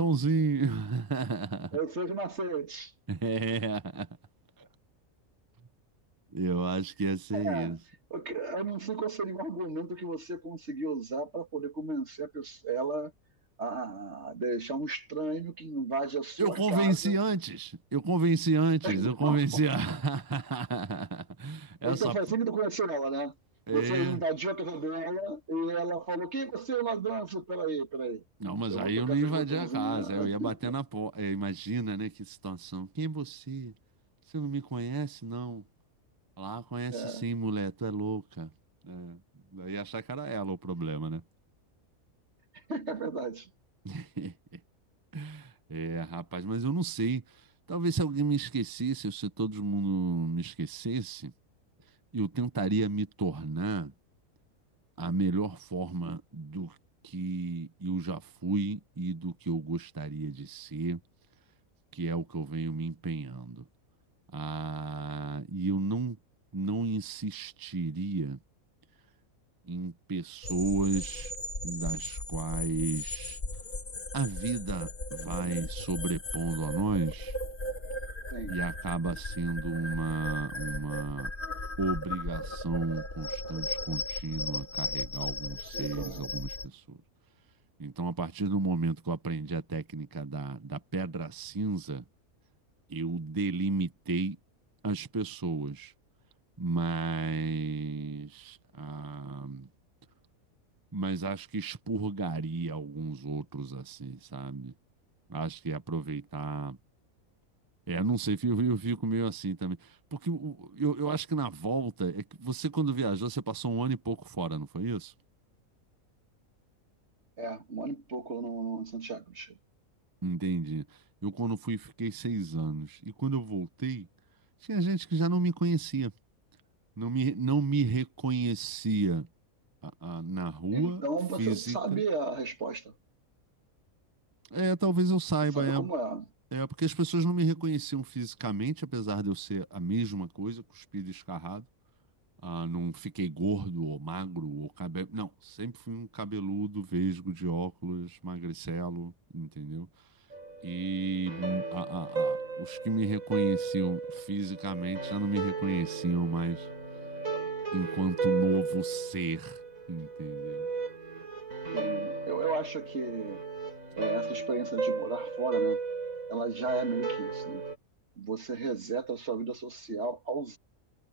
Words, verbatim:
Joãozinho. Eu sei de macete. É. Eu acho que ia ser É, isso. eu, que- eu não sei qual seria o argumento que você conseguiu usar para poder convencer a pessoa, ela a deixar um estranho que invade a Eu sua convenci casa. antes. Eu convenci antes. Eu convenci. Você Essa. faz assim que tu conheceu ela, né? Você É. invadiu a casa dela e ela falou: quem é você, o ladrão? Eu falei, peraí, peraí. Não, mas Eu vou aí eu não pegar ia esse invadir a botãozinho. casa. Eu ia bater na porta. Imagina, né? Que situação. Quem é você? Você não me conhece, não? Lá conhece É, sim, mulher. Tu é louca. É. Daí ia achar que era ela o problema, né? é verdade. É, rapaz, mas eu não sei. Talvez se alguém me esquecesse, ou se todo mundo me esquecesse, eu tentaria me tornar a melhor forma do que eu já fui e do que eu gostaria de ser, que é o que eu venho me empenhando. Ah, e eu não, não insistiria em pessoas das quais a vida vai sobrepondo a nós Sim. e acaba sendo uma, uma obrigação constante, contínua, carregar alguns seres, algumas pessoas. Então, a partir do momento que eu aprendi a técnica da, da pedra cinza, eu delimitei as pessoas. Mas, ah, mas acho que expurgaria alguns outros assim, sabe? Acho que ia aproveitar. É, não sei, eu, eu fico meio assim também. Porque o- eu, eu acho que na volta, é que você quando viajou, você passou um ano e pouco fora, não foi isso? É, um ano e pouco lá no, no Santiago, do Chile. Entendi. Eu quando fui fiquei seis anos. E quando eu voltei, tinha gente que já não me conhecia. Não me, não me reconhecia ah, ah, na rua, Então você física. sabe a resposta. É, talvez eu Você saiba, sabe é. como é. É, porque as pessoas não me reconheciam fisicamente, apesar de eu ser a mesma coisa, cuspido e escarrado. Ah, não fiquei gordo ou magro ou cabelo. Não, sempre fui um cabeludo, vesgo de óculos, magricelo, entendeu? E hum, a- a- a- os que me reconheciam fisicamente já não me reconheciam mais enquanto novo ser, entendeu? Eu, eu acho que é, essa experiência de morar fora, né? Ela já é meio que isso, né? Você reseta a sua vida social aos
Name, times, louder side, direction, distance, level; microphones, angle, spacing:
voice 1, 0.0-1.8 3.1-4.1 4.6-4.7 6.3-7.8 16.4-22.2 23.7-24.2 28.4-33.7 34.3-35.6 36.4-38.5 38.8-39.2 39.5-41.2 43.8-44.3 45.1-47.2 47.7-51.3 52.1-53.9 55.0-56.8 57.0-61.0 61.9-63.6 64.3-66.2 66.5-68.4 69.7-71.3 71.6-73.4 74.1-77.4 78.5-81.3 81.8-87.0 87.8-92.0 92.9-94.4 94.8-95.9 96.6-99.7 100.9-104.7 105.3-106.8 107.9-115.1 120.2-120.8 121.2-124.1 124.7-126.1 127.0-129.3 129.8-131.0 131.4-132.0 134.5-135.9 136.5-141.6 142.4-149.9 150.6-156.7 157.7-159.6 159.9-160.7, right 3 dB, 25° right, 0.5 m, -32 dB
voice 2, 1.7-2.9 7.3-7.8 8.1-13.1 13.6-17.1 18.8-19.6 21.8-23.3 23.7-28.2 28.7-30.7 36.9-37.3 42.5-43.5 78.3-78.6 85.7-86.3 117.4-119.5 130.7-133.0 135.5-136.2 161.7-163.4 164.0-165.8 166.3-167.6 168.2-170.6, right 3 dB, 50° right, 2.4 m, -33 dB
sound 1, 70.4-86.7, left 2 dB, 40° left, 1.7 m, -37 dB
sound 2, 150.3-167.7, right 4 dB, 70° right, 5.1 m, -35 dB
omnidirectional pair, 1.5 m